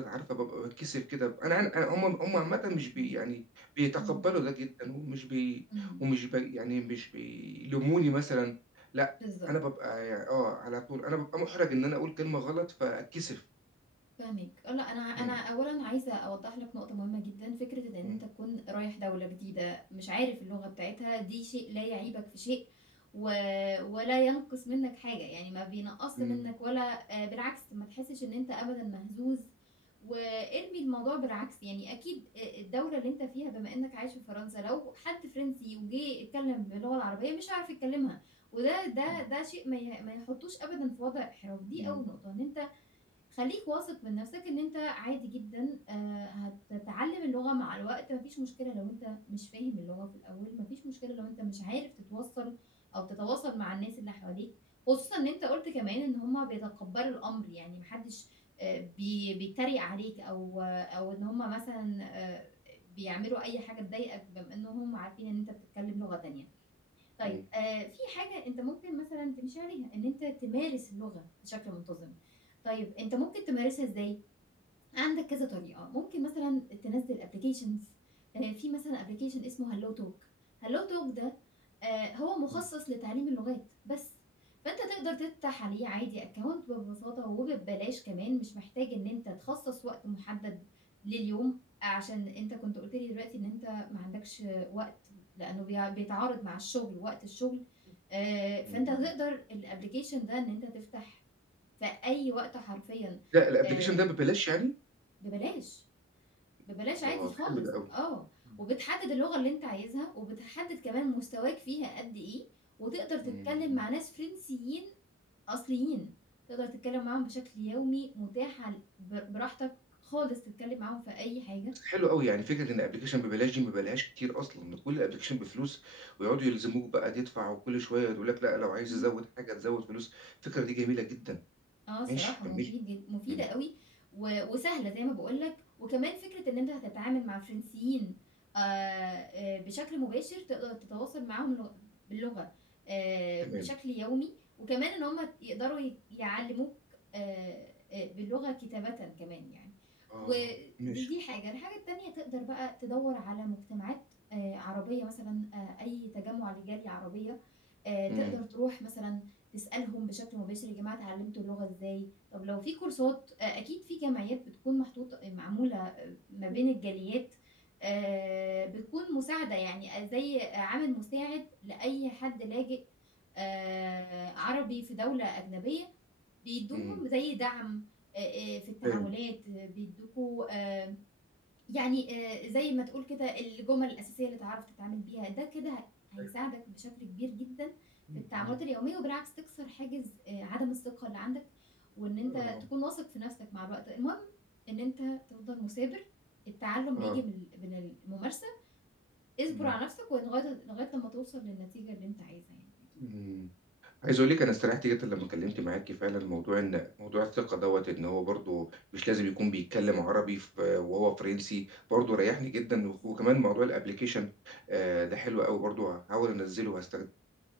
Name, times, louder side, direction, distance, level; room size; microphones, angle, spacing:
voice 1, 0.0-8.5 8.9-9.1 9.5-13.4 15.1-15.3 18.0-18.2 26.2-26.5 41.7-42.0 67.2-67.4 82.5-82.6 98.7-99.1 103.3-104.7 107.0-107.8 113.2-113.8 121.8-129.2 129.5-131.4 132.1-132.7 133.3-133.4 143.4-143.7 150.1-150.3 150.8-151.1 158.1-158.4 176.7-177.0 178.8-179.1 186.2-186.3 188.1-188.5 192.2-192.6 197.0-197.2 199.5-199.7 203.0-203.5 204.0-208.6 208.9-217.1, right 2 dB, 75° right, 1.2 m, -32 dB
voice 2, 2.7-3.3 4.0-4.4 5.7-6.1 9.2-9.5 14.2-22.6 23.1-29.5 30.0-38.2 38.5-42.7 43.3-52.5 52.9-54.5 54.9-58.2 58.6-65.5 65.8-66.5 67.2-72.1 72.6-74.1 74.9-77.8 78.3-80.1 80.6-81.3 81.8-83.6 83.8-84.0 84.6-90.7 91.0-91.5 91.8-97.6 98.1-101.2 101.8-103.2 103.6-104.0 105.2-105.8 106.7-108.2 108.6-112.4 112.8-114.9 115.5-116.1 116.5-119.7 120.0-121.7 128.9-129.1 131.9-135.5 135.8-138.2 138.5-142.5 142.9-144.3 144.6-146.7 147.1-149.7 150.2-154.0 154.3-157.3 157.8-159.2 159.5-162.1 162.3-164.4 164.6-167.2 167.8-172.8 173.3-175.8 176.4-177.8 178.1-181.0 181.7-185.8 186.1-187.7 188.3-189.2 189.6-191.4 192.0-194.3 194.7-196.0 196.6-198.5 199.4-202.7 213.1-213.2, right 1 dB, 30° left, 2.0 m, -36 dB
4.1 x 4.0 x 2.5 m
head